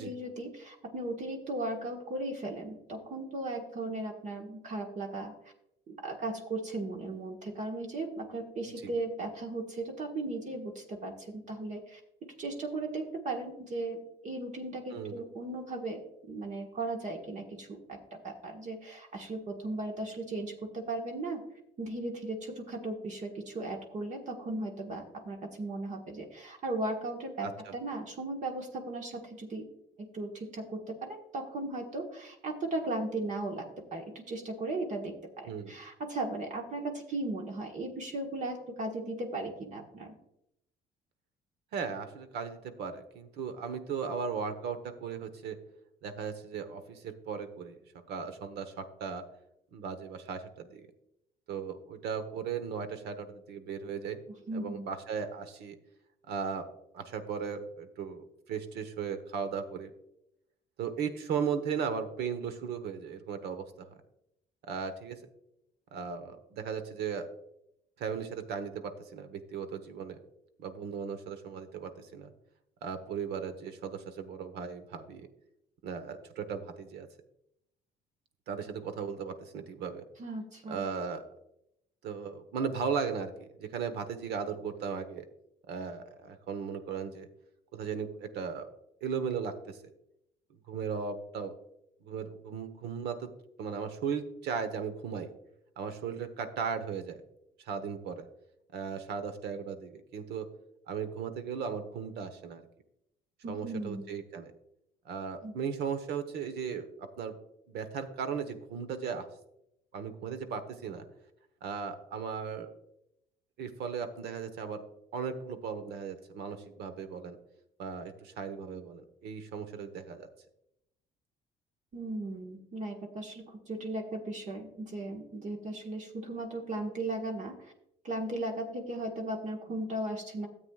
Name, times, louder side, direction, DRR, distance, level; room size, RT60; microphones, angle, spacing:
voice 1, 0.0-5.3 5.9-12.0 12.4-21.4 21.8-29.6 30.0-40.1 54.5-54.9 80.2-80.8 103.4-104.0 105.4-105.5 121.9-127.7 128.0-130.5, right 2 dB, 45° right, 2 dB, 1.5 m, -37 dB
voice 2, 27.4-27.7 35.5-35.7 41.7-45.6 46.0-47.8 48.1-49.2 49.7-50.8 51.5-54.2 54.5-55.8 56.3-56.7 56.9-59.9 60.8-63.9 64.7-65.2 65.9-67.3 68.0-70.2 70.6-72.3 72.8-75.3 75.8-77.1 78.5-80.0 80.7-81.2 82.0-85.2 85.7-87.3 87.7-88.7 89.0-89.9 90.5-91.5 92.0-93.3 93.6-95.3 95.8-97.2 97.6-98.3 98.7-100.5 100.9-102.6 103.5-104.5 105.0-106.9 107.2-107.4 107.7-109.2 109.9-111.1 111.6-112.7 113.6-114.8 115.1-117.4 117.8-120.3, right 6 dB, 75° right, 10 dB, 1.1 m, -37 dB
13.0 x 8.1 x 2.4 m, 0.81 s
cardioid pair, 110°, 17 cm